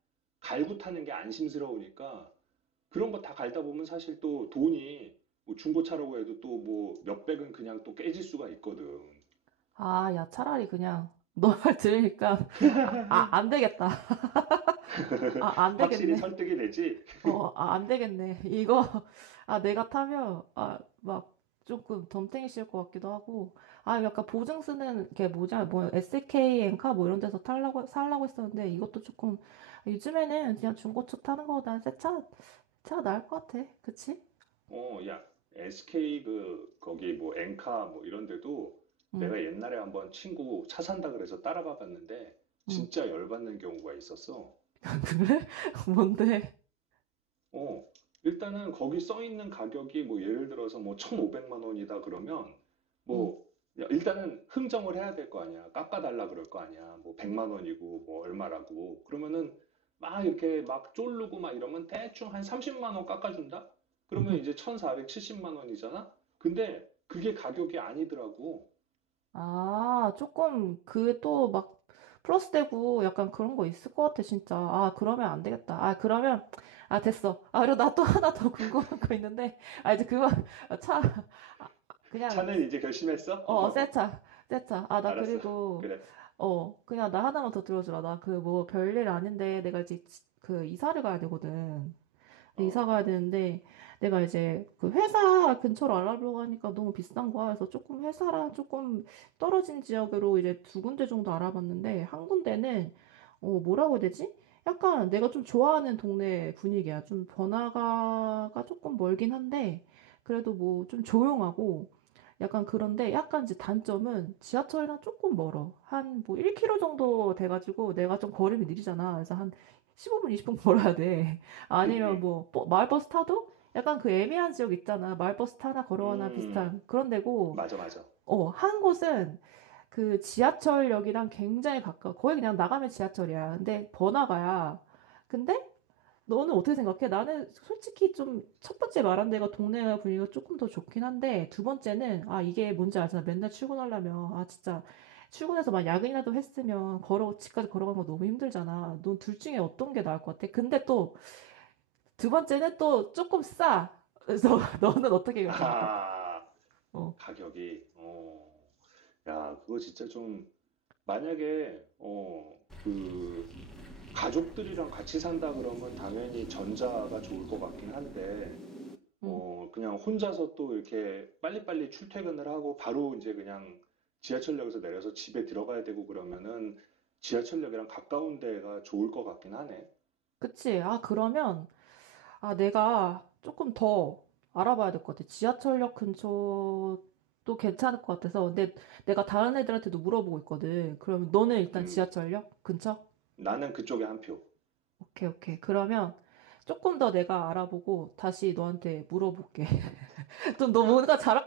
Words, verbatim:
갈고 타는 게 안심스러우니까 그런 거 다 갈다 보면 사실 또 돈이 뭐 중고차라고 해도 또 뭐 몇백은 그냥 또 깨질 수가 있거든. 아, 야, 차라리 그냥 너 말 들으니까 아, 아, 안 되겠다. 아, 안 확실히 되겠네. 설득이 되지? 어, 아, 안 되겠네. 이거, 아, 내가 타면, 아, 막, 조금 덤탱이 씌울 것 같기도 하고, 아, 약간 보증 쓰는 게 뭐냐, 뭐, 에스케이엔카 뭐 이런 데서 타려고, 살라고 했었는데, 이것도 조금, 요즘에는 그냥 중고차 타는 거보다는 새 차, 차가 나을 것 같아. 그치? 어, 야, 에스케이 그 거기 뭐 엔카 뭐 이런 데도 응, 내가 옛날에 한번 친구 차 산다 그래서 따라가 봤는데 응. 진짜 열받는 경우가 있었어. 그래? 뭔데? 어, 일단은 거기 써 있는 가격이 뭐 예를 들어서 뭐 천오백만 원이다 그러면 응, 뭐 야, 일단은 흥정을 해야 될 거 아니야. 깎아달라 그럴 거 아니야. 뭐 백만 원이고 뭐 얼마라고. 그러면은 막 이렇게 막 쫄르고 막 이러면 대충 한 삼십만 원 깎아준다? 그러면 응. 이제 천사백칠십만 원이잖아? 근데 그게 가격이 아니더라고. 아, 조금, 그게 또 막, 플러스 되고 약간 그런 거 있을 것 같아, 진짜. 아, 그러면 안 되겠다. 아, 그러면, 아, 됐어. 아, 그리고 나 또 하나 더 궁금한 거 있는데, 아, 이제 그거, 아, 차, 아, 그냥, 차는 이제 결심했어? 어, 새 차, 새 차. 아, 나 알았어. 그리고, 그래. 어, 그냥 나 하나만 더 들어주라. 나 그 뭐 별일 아닌데, 내가 이제 그 이사를 가야 되거든. 이사 어. 가야 되는데 내가 이제 그 회사 근처로 알아보려고 하니까 너무 비싼 거야. 그래서 조금 회사랑 조금 떨어진 지역으로 이제 두 군데 정도 알아봤는데 한 군데는 어 뭐라고 해야 되지? 약간 내가 좀 좋아하는 동네 분위기야. 좀 번화가가 조금 멀긴 한데 그래도 뭐 좀 조용하고 약간 그런데 약간 이제 단점은 지하철이랑 조금 멀어. 한 뭐 일 킬로미터 정도 돼가지고 내가 좀 걸음이 느리잖아. 그래서 한 십오 분, 이십 분 걸어야 돼. 응, 아니면 응. 뭐 버- 마을버스 타도 약간 그 애매한 지역 있잖아. 마을버스 타나 걸어가나 음, 비슷한 그런 데고 맞아, 맞아. 어, 한 곳은 그 지하철역이랑 굉장히 가까워. 거의 그냥 나가면 지하철이야. 근데 번화가야. 근데 너는 어떻게 생각해? 나는 솔직히 좀 첫 번째 말한 데가 동네 분위기가 조금 더 좋긴 한데 두 번째는 아 이게 뭔지 알잖아. 맨날 출근하려면 아 진짜 출근해서 막 야근이라도 했으면 걸어 집까지 걸어가는 거 너무 힘들잖아. 넌 둘 중에 어떤 게 나을 것 같아? 근데 또 두 번째는 또 조금 싸. 그래서 너는 어떻게 생각할 것 같아? 아, 어, 가격이, 어, 야, 그거 진짜 좀, 만약에, 어, 그, 가족들이랑 같이 산다 그러면 당연히 전자가 좋을 것 같긴 한데, 응, 어, 그냥 혼자서 또 이렇게 빨리빨리 출퇴근을 하고 바로 이제 그냥 지하철역에서 내려서 집에 들어가야 되고 그러면은 지하철역이랑 가까운 데가 좋을 것 같긴 하네. 그치? 아 그러면 아, 내가 조금 더 알아봐야 될 것 같아. 지하철역 근처도 괜찮을 것 같아서. 근데 내가 다른 애들한테도 물어보고 있거든. 그러면 너는 일단 음, 지하철역 근처? 나는 그쪽에 한 표. 오케이, 오케이. 그러면 조금 더 내가 알아보고 다시 너한테 물어볼게. 좀 너 뭔가 잘할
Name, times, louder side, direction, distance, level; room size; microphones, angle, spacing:
voice 1, 0.4-2.3 2.9-5.1 5.5-9.2 12.5-13.3 14.9-17.4 34.7-35.2 35.5-38.7 39.2-42.3 42.7-44.5 47.5-47.8 48.2-52.5 53.1-53.4 53.8-59.5 60.0-63.7 64.1-66.1 66.4-66.8 67.1-68.6 78.6-78.9 81.6-81.7 82.1-83.8 85.0-85.5 85.8-86.0 92.6-92.8 121.8-122.2 126.0-126.7 127.5-128.1 155.5-156.4 157.2-158.6 158.9-160.4 161.1-162.6 162.8-163.5 164.1-168.6 169.2-173.8 174.2-176.9 177.2-179.9 191.8-192.0 193.4-194.4 200.8-201.0, right 6 dB, 15° right, 2.7 m, -35 dB
voice 2, 9.8-11.1 11.4-12.6 13.1-14.9 15.4-16.2 17.2-20.8 21.0-21.2 21.7-32.6 32.8-33.7 34.0-34.2 39.1-39.3 42.7-42.9 44.8-46.5 53.1-53.3 64.2-64.4 69.3-71.6 71.9-81.5 82.1-82.4 83.5-85.9 86.4-90.0 90.4-91.9 92.3-104.3 104.7-111.9 112.4-119.7 120.0-123.4 123.7-127.6 128.3-134.8 135.1-135.6 136.3-151.7 152.2-153.9 154.3-155.7 156.9-157.1 169.2-169.4 180.4-184.2 184.5-187.0 187.5-193.0 195.2-201.4, right 14 dB, 50° right, 1.2 m, -30 dB
sound 1, 162.7-169.0, right 1 dB, ahead, 1.8 m, -46 dB
25.0 x 8.9 x 4.4 m
hypercardioid pair, 130°, 36 cm